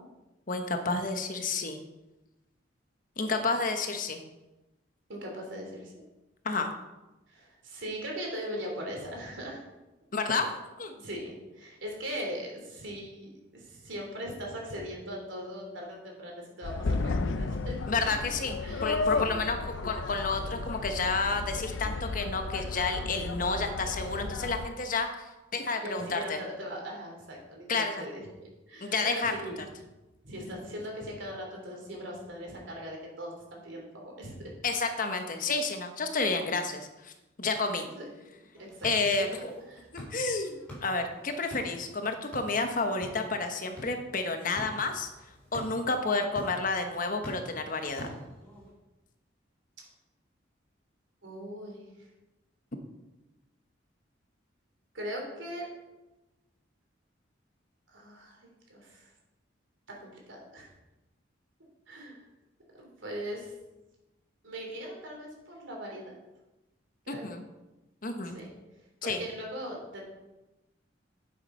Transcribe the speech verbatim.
o incapaz de decir sí. Incapaz de decir sí. Incapaz de decir sí. Ajá. Sí, creo que yo también me iría por esa. ¿Verdad? Sí, es que si siempre estás accediendo a todo, tarde o temprano se te va a pasar factura. ¿Verdad que sí? Por, por, por lo menos co- con, con lo otro es como que ya decís tanto que no, que ya el, el no ya está seguro, entonces la gente ya deja de Ni siquiera te, te preguntarte. va, ajá, exacto, ni te va a Claro, acceder. ya deja de Sí, preguntarte. si estás diciendo que sí a cada rato, entonces siempre vas a tener esa carga de que todos te están pidiendo favores. Exactamente. Sí, sí, no. Yo estoy bien, gracias. Ya comí. Sí, exacto. Eh, a ver, ¿qué preferís? ¿Comer tu comida favorita para siempre, pero nada más? ¿O nunca poder comerla de nuevo, pero tener variedad? Uy, creo que... Ay, Dios, está complicado. Pues me iría tal vez por la variedad, creo. Ujú, ujú. Sí, Sí, porque luego de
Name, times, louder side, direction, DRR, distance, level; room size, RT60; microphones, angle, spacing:
voice 1, 0.5-1.8 3.2-4.2 6.4-6.7 10.1-10.5 10.8-10.9 17.9-25.1 25.5-26.4 27.7-28.1 28.8-29.3 34.6-37.1 37.4-37.9 38.8-39.5 39.9-45.1 45.5-48.1 67.1-67.4 68.0-68.4 69.0-69.2, left 3 dB, 45° left, 6 dB, 1.1 m, -30 dB
voice 2, 5.1-5.9 7.3-9.7 11.0-17.0 17.2-17.8 18.6-19.5 25.8-29.6 30.2-34.5 37.9-38.1 38.6-38.9 39.7-39.9 51.2-51.8 54.9-55.7 57.9-58.4 58.7-59.1 60.0-60.7 61.9-62.2 62.7-63.5 64.4-66.1 67.0-67.4 68.2-68.5 69.0-70.1, equal, 80° right, 0 dB, 3.4 m, -40 dB
sound 1, 16.6-24.7, left 3 dB, 80° left, 0.6 m, -33 dB
sound 2, 38.6-48.7, equal, 5° left, 4.1 m, -47 dB
9.2 x 7.5 x 5.5 m, 1.0 s
head